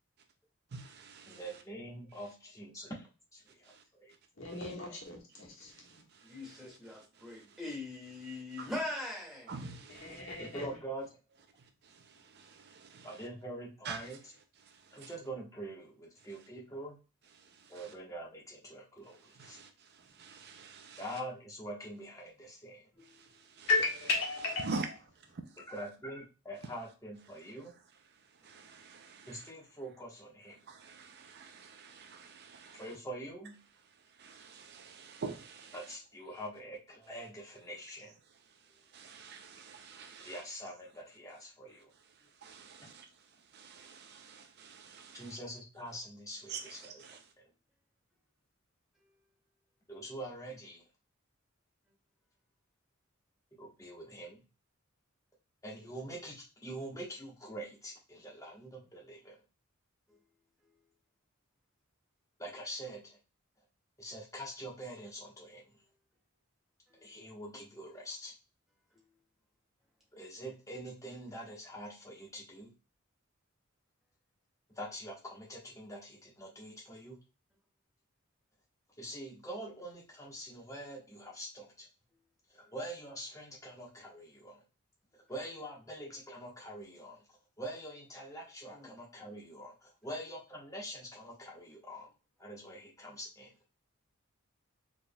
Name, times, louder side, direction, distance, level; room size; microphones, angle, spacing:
voice 1, 0.7-1.4 8.6-8.7 9.5-9.9 12.4-13.1 13.9-14.0 15.0-15.1 19.4-19.7 20.2-21.0 23.6-23.7 24.6-24.9 28.5-29.3 30.7-32.8 34.2-35.8 38.9-40.3 42.4-43.1 43.5-45.2 46.5-46.8 47.0-47.2, right 4 dB, 55° right, 0.5 m, -45 dB
voice 2, 1.3-3.6 4.0-4.1 4.5-4.6 4.9-5.0 10.4-11.1 13.0-14.3 14.9-17.0 17.7-19.6 21.0-22.9 25.6-27.7 29.3-30.6 32.8-33.6 35.7-38.1 40.2-41.9 45.1-47.0 47.4-47.5 49.9-50.8 53.6-54.4 55.6-59.4 62.4-63.2 64.0-65.7 67.0-68.3 70.1-72.7 74.7-77.2 79.0-81.9 82.5-84.6 85.3-87.2 87.6-92.1 92.4-93.5, right 1 dB, 15° left, 1.1 m, -45 dB
voice 3, 4.4-5.7 9.6-10.6 23.7-24.9, left 3 dB, 65° left, 1.5 m, -34 dB
voice 4, 6.3-9.6 22.9-23.1 28.4-28.6 49.0-49.1 60.1-60.2 82.6-82.7 88.7-88.9, left 2 dB, ahead, 2.0 m, -42 dB
4.3 x 3.5 x 2.2 m
head